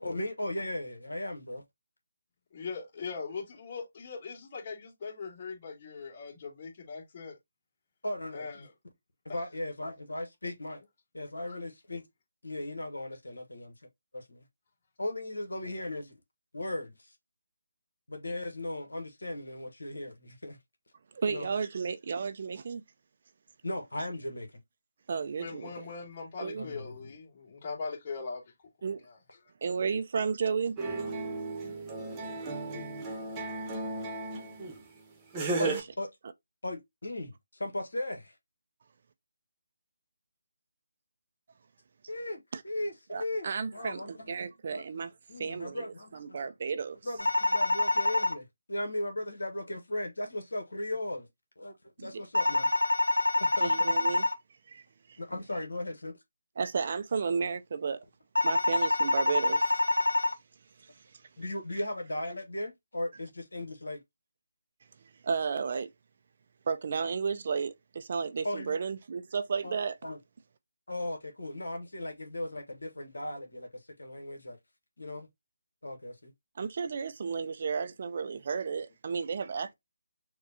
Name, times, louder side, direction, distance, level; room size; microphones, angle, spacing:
voice 1, 0.0-1.6 8.0-8.7 9.2-10.8 11.1-12.0 12.4-13.7 14.1-14.4 15.0-16.2 16.5-17.1 18.1-20.6 21.2-21.5 23.6-24.6 26.6-26.9 32.7-32.9 35.6-36.1 36.6-38.4 42.1-44.3 44.7-44.8 45.3-46.4 47.0-51.3 51.6-51.7 52.0-52.7 53.4-53.9 55.2-56.1 61.4-64.0 68.4-68.8 69.6-69.8 70.0-70.2 70.9-73.7 74.0-74.6 75.0-75.3 75.8-76.3, left 1 dB, 70° left, 1.2 m, -37 dB
voice 2, 2.5-7.4 8.3-8.7 9.3-9.4 25.4-28.4 29.0-29.2, left 4 dB, 35° left, 2.2 m, -40 dB
voice 3, 21.1-22.8 25.1-25.7 26.4-26.6 28.8-29.0 29.6-30.8 35.6-35.7 42.5-42.6 43.1-45.1 45.4-47.0 52.0-52.1 53.6-54.2 54.7-54.8 55.1-55.2 56.6-58.0 58.4-59.8 65.2-65.9 66.7-70.0 76.6-79.7, right 5 dB, 45° right, 0.4 m, -33 dB
sound 1, 30.8-34.8 35.3-35.8, right 3 dB, 15° right, 1.0 m, -34 dB
sound 2, 47.2-48.3 52.3-54.3 58.4-60.3, left 2 dB, 85° left, 0.6 m, -26 dB
6.4 x 2.3 x 2.7 m
figure-of-eight pair, 150°, 0 cm